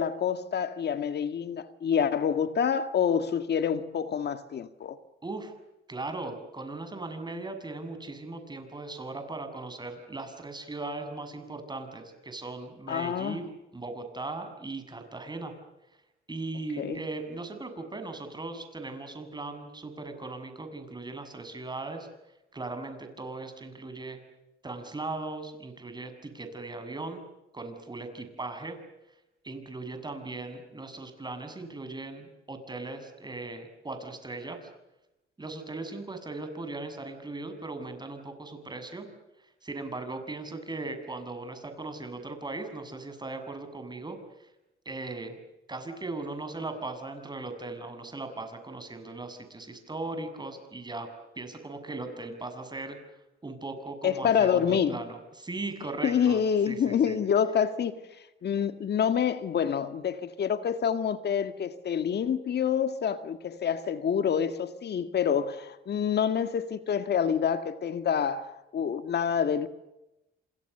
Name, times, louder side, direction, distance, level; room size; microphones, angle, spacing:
voice 1, 0.0-5.0 12.9-13.4 16.8-17.0 54.0-55.0 56.0-58.0 58.4-69.7, left 7 dB, 55° left, 1.8 m, -27 dB
voice 2, 5.2-5.5 5.9-15.5 16.3-22.1 22.5-24.2 24.6-27.2 27.5-28.8 29.4-34.7 35.4-39.1 39.4-44.5 44.9-45.4 45.7-51.1 51.4-53.0 53.4-56.4 56.7-57.2, right 3 dB, 20° right, 7.0 m, -38 dB
29.5 x 26.5 x 6.8 m
cardioid pair, 90°, 20 cm